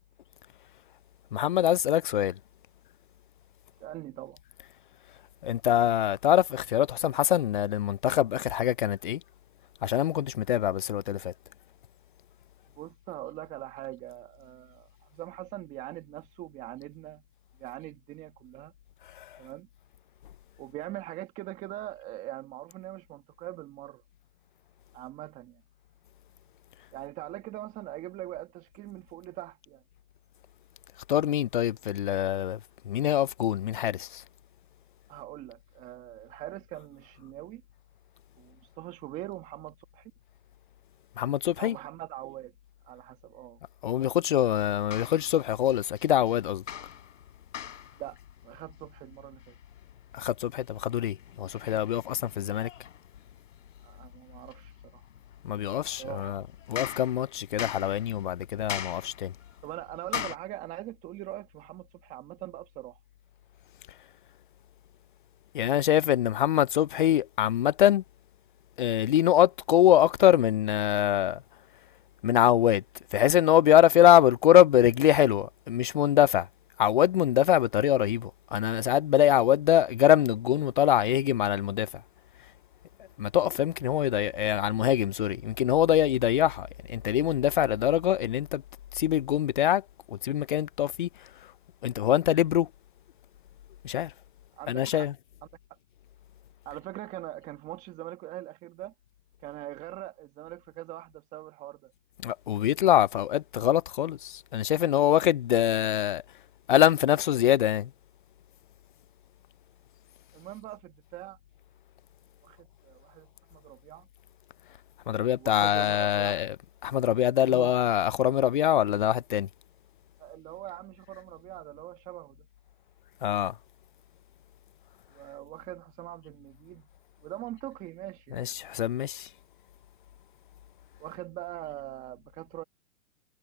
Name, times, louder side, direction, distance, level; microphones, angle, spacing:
voice 1, 1.3-2.4 5.4-9.2 9.8-11.3 19.1-19.4 31.1-34.2 41.2-41.8 43.8-46.6 50.1-52.7 55.4-56.4 56.7-59.3 65.5-68.0 68.8-71.4 72.2-72.8 73.1-76.5 76.8-82.0 83.2-88.6 88.9-91.3 91.8-92.7 93.8-94.1 94.7-95.1 102.2-106.2 106.7-107.9 115.1-116.6 116.8-119.5 123.2-123.6 128.3-129.3, left 11 dB, 40° left, 0.4 m, -24 dB
voice 2, 3.8-4.4 12.8-17.2 17.6-18.7 19.4-19.7 20.6-24.0 24.9-25.6 26.9-29.8 35.1-37.6 38.4-40.1 41.6-42.5 42.8-43.6 48.0-48.2 48.4-49.5 53.8-55.0 56.0-56.3 59.6-63.0 94.6-95.1 96.6-98.9 99.4-101.9 110.3-111.4 112.4-114.1 115.4-116.3 117.5-117.8 120.2-122.5 125.1-126.9 127.2-128.5 131.0-132.6, right 15 dB, 20° right, 1.5 m, -42 dB
sound 1, 44.6-60.4, left 9 dB, 65° left, 4.0 m, -43 dB
hypercardioid pair, 155°, 40 cm